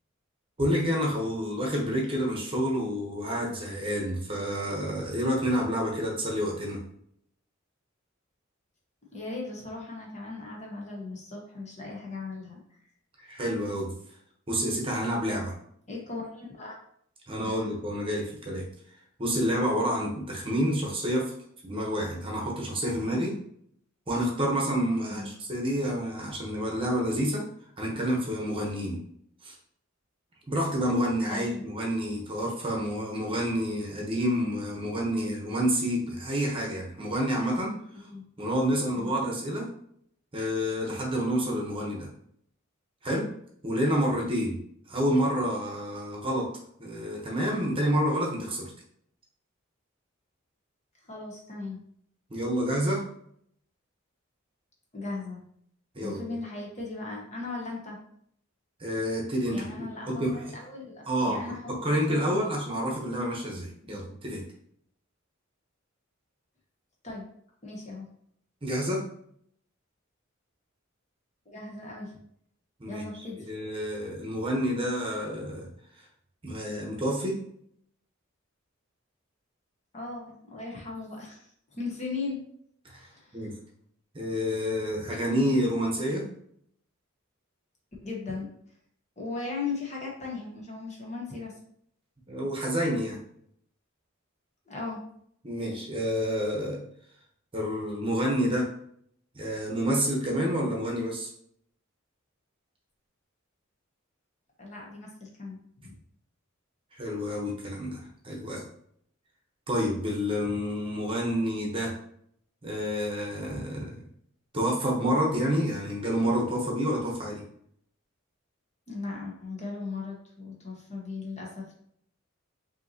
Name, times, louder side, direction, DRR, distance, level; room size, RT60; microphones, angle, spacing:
voice 1, 0.6-6.8 13.2-13.9 14.5-15.5 17.3-18.6 19.2-21.3 21.6-23.4 24.1-27.4 27.8-29.0 29.4-29.6 30.5-37.7 38.4-39.7 40.3-42.1 43.0-43.3 43.6-44.6 44.9-46.5 46.8-48.7 52.3-53.0 55.9-56.2 58.8-60.4 61.1-61.5 61.8-64.4 68.6-69.0 72.8-73.0 73.5-75.7 76.4-77.4 82.9-83.5 84.1-86.3 92.3-93.2 95.4-96.8 97.5-98.7 99.3-101.3 106.9-108.7 109.7-111.9 112.6-114.0 114.5-117.4, equal, 25° right, -1 dB, 0.9 m, -28 dB
voice 2, 9.1-12.8 15.9-16.8 17.4-17.7 25.1-25.3 31.3-31.6 37.9-38.2 38.9-39.1 51.0-51.8 54.9-55.4 56.0-58.0 59.5-62.5 63.8-64.0 67.0-67.2 67.6-68.1 71.5-72.2 72.9-73.5 79.9-82.4 83.1-83.5 88.0-88.5 89.2-91.5 94.7-95.0 104.6-105.9 118.9-121.7, left 3 dB, 35° left, -1 dB, 0.9 m, -38 dB
5.3 x 2.8 x 2.8 m, 0.67 s
head